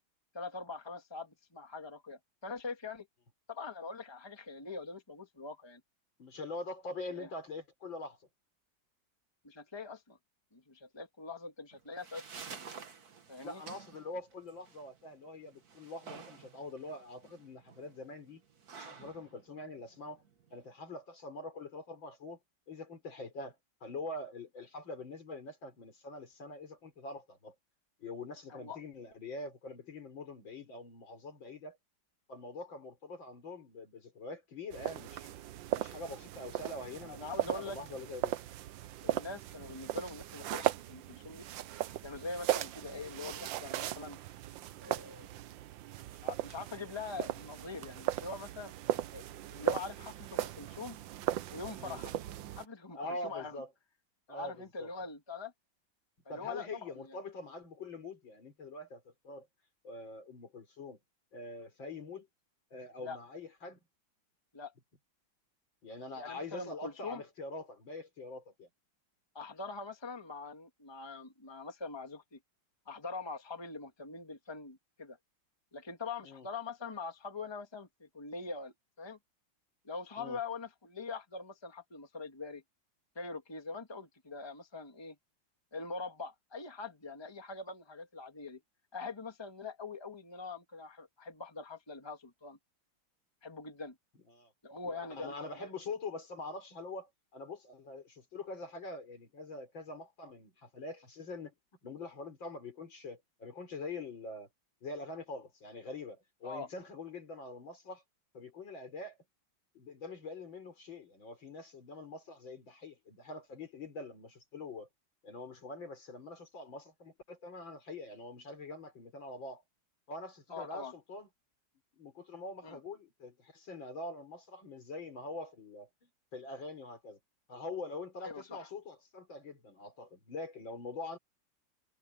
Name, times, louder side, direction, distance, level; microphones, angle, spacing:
voice 1, 0.3-3.1 3.5-5.8 7.1-7.3 9.4-10.2 10.5-12.2 13.3-13.6 28.5-28.8 37.1-37.8 39.0-41.5 42.0-44.2 44.8-45.3 46.2-48.7 49.1-49.2 49.5-51.0 51.5-52.1 52.6-53.6 54.3-55.5 56.3-56.9 63.0-63.2 64.5-64.7 66.2-67.2 69.3-72.4 72.9-75.2 75.7-79.2 79.8-82.6 83.2-85.2 85.7-88.6 88.9-92.6 93.4-93.9 94.6-95.7 106.4-106.7 120.5-120.9 122.6-122.8 128.2-128.7, left 4 dB, 15° left, 1.9 m, -43 dB
voice 2, 6.2-8.2 13.4-18.4 18.8-20.2 20.5-22.4 22.7-23.6 23.8-27.5 28.0-31.8 32.3-35.3 35.7-38.3 39.1-39.2 42.8-42.9 48.9-49.0 51.8-52.0 52.9-53.7 54.3-54.9 56.3-59.5 59.8-61.0 61.3-62.3 62.7-63.8 65.8-68.7 76.2-76.5 80.2-80.4 94.3-94.5 94.8-101.5 101.8-104.5 104.8-108.0 108.3-109.2 109.7-114.9 115.2-119.6 120.1-121.3 122.0-127.2 127.5-131.2, left 2 dB, 75° left, 4.9 m, -44 dB
sound 1, 11.7-20.7, right 6 dB, 50° right, 2.1 m, -51 dB
sound 2, 34.7-52.7, right 13 dB, 75° right, 1.4 m, -38 dB
omnidirectional pair, 2.1 m